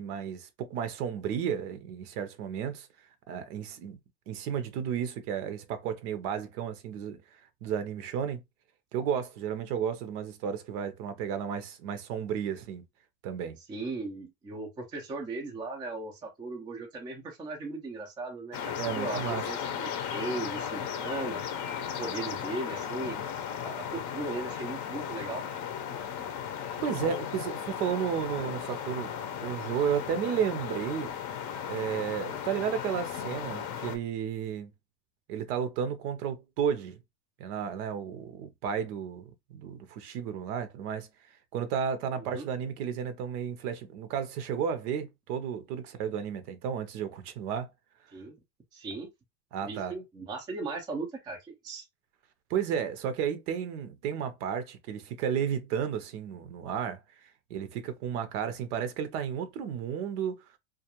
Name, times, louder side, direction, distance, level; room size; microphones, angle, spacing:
voice 1, 0.0-2.9 3.3-4.0 4.3-7.2 7.6-8.4 8.9-12.8 13.2-13.6 18.8-19.4 26.8-29.1 29.4-31.1 31.4-34.7 35.3-37.0 37.4-41.1 41.5-47.7 49.5-49.9 52.5-57.0 57.5-60.4, right 8 dB, 75° right, 0.8 m, -33 dB
voice 2, 13.7-21.4 22.0-23.2 23.6-25.5 42.2-42.5 48.1-48.3 48.7-49.1 49.6-51.9, right 3 dB, 10° right, 0.3 m, -37 dB
sound 1, 18.5-34.0, left 8 dB, 40° left, 0.5 m, -36 dB
2.4 x 2.2 x 2.8 m
supercardioid pair, 140°, 45 cm